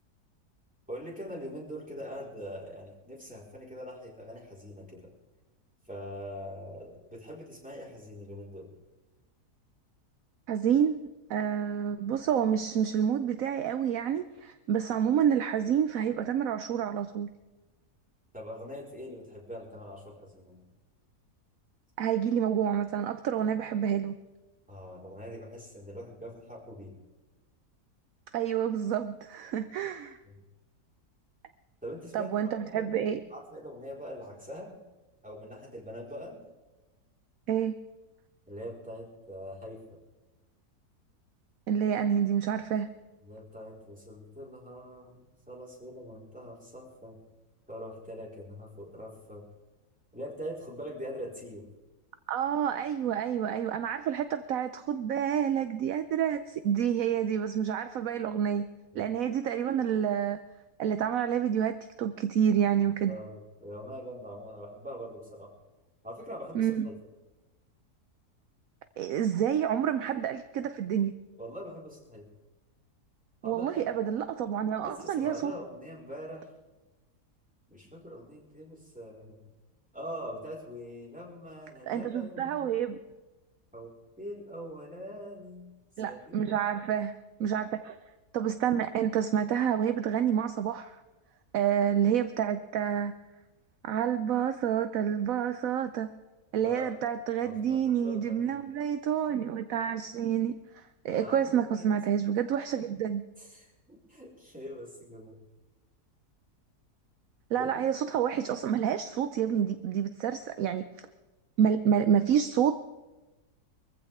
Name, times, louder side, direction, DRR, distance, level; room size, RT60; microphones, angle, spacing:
voice 1, 0.9-5.1 5.9-8.7 18.3-20.6 24.7-26.9 30.2-30.3 31.8-34.8 35.2-36.4 38.5-40.0 43.2-47.1 47.7-49.4 50.1-51.6 58.9-59.0 63.0-65.5 66.0-66.9 71.4-72.2 73.4-73.8 74.8-76.5 77.7-79.4 79.9-82.7 83.7-85.7 86.0-86.5 96.6-96.9 97.4-98.6 101.1-102.0 103.4-105.4 107.5-107.7, equal, 5° right, -5 dB, 4.5 m, -43 dB
voice 2, 10.5-11.0 11.3-17.3 22.0-24.2 28.3-30.2 32.1-33.2 37.5-37.7 41.7-42.9 52.3-58.7 58.9-60.4 60.8-63.2 66.5-66.9 69.0-71.1 73.4-75.5 81.9-83.0 86.0-87.1 87.4-88.0 88.3-91.0 91.5-93.1 93.8-96.1 96.5-103.2 107.5-110.8 111.6-112.8, right 8 dB, 65° right, 10 dB, 1.0 m, -28 dB
23.0 x 15.0 x 3.6 m, 1.1 s
omnidirectional pair, 1.7 m